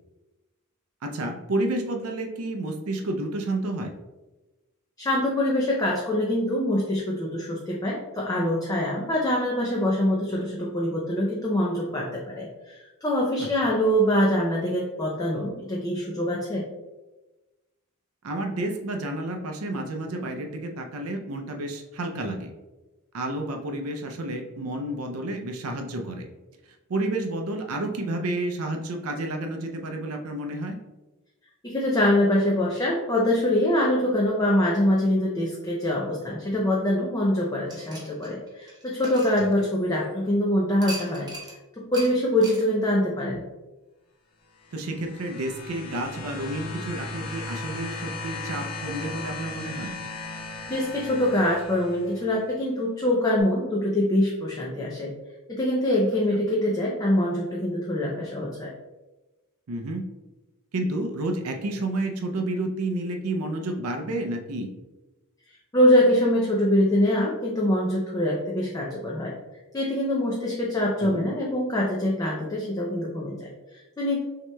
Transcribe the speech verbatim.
আচ্ছা, পরিবেশ বদলালে কি মস্তিষ্ক দ্রুত শান্ত হয়? শান্ত পরিবেশে কাজ করলে কিন্তু মস্তিষ্ক দ্রুত স্বস্তি পায়। তো আলো, ছায়া বা জানলার পাশে বসার মতো ছোট ছোট পরিবর্তনও কিন্তু মনোযোগ বাড়তে পারে। তো অফিসে আচ্ছা, আলো বা জানলা দিকে বদলানো এটা কি সুযোগ আছে? আমার ডেস্ক বা জানালার পাশে মাঝে, মাঝে বাইরের দিকে তাকালে মনটা বেশ হালকা লাগে। আলো বা পরিবেশ আসলে মন বদলে বেশ সাহায্য করে। পরিবেশ বদল আরো কিভাবে সাহায্য কাজে লাগানো যেতে পারে বলে আপনার মনে হয়? এক্ষেত্রে জানলার পাশে বসা, পর্দা সরিয়ে আলো ঢোকানো বা মাঝে মাঝে কিন্তু ডেস্কের যে অবস্থান সেটা বদলানো মনোযোগ বাড়াতে সাহায্য করে। তো ছোট কাজ বা ছবি রাখলেও কিন্তু মনটা হালকা হয়। তো পরিবেশে বৈচিত্র্য কিন্তু আনতে পারেন। তো সেক্ষেত্রে ডেস্কে গাছ বা রঙিন কিছু রাখলে কি আসলে সত্যি চাপ কমবে বলে আপনার মনে হয়? ডেস্কে ছোট গাছ বা রঙিন কিছু রাখলে কিন্তু চোখ আর মন দুটোতে বেশ প্রশান্তি আসে। এতে কিন্তু আচ্ছা। একঘেয়েমিটা কেটে যায় আর মনোযোগটা কিন্তু ধরে রাখা সহজ হয়। হুম, হুম। কিন্তু রোজ একই সময়ে ছোট বিরতি নিলে কি মনোযোগ বাড়বে নাকি? রোজ একই সময় ছোট বিরতি নেওয়া কিন্তু মনোযোগ ধরে রাখতে বেশ কার্যকর হয়। তো এতে কিন্তু মস্তিষ্কের চাপ হুম, জমে হুম। না এবং কাজের যে ক্লান্তিটা সেটাও কিন্তু কমে যায়। তো নি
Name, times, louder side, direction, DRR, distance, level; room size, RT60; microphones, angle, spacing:
voice 1, 1.0-3.9 13.4-13.5 18.2-22.5 23.1-26.3 26.9-30.8 39.6-39.7 44.7-49.9 56.3-56.4 59.7-60.0 60.7-64.7 71.0-71.3, right 1 dB, 75° right, 3 dB, 0.5 m, -30 dB
voice 2, 5.0-16.6 31.6-41.3 41.8-43.4 50.7-55.1 55.5-58.7 65.7-69.3 69.7-74.2, left 1 dB, 15° left, -3 dB, 0.5 m, -24 dB
sound 1, 37.7-40.1 40.8-41.6 41.9-42.1 42.4-42.6, right 2 dB, 20° right, 0.9 m, -39 dB
sound 2, 44.6-52.3 53.4-53.5, left 3 dB, 80° left, 1.2 m, -37 dB
5.9 x 2.9 x 2.2 m, 1.1 s
head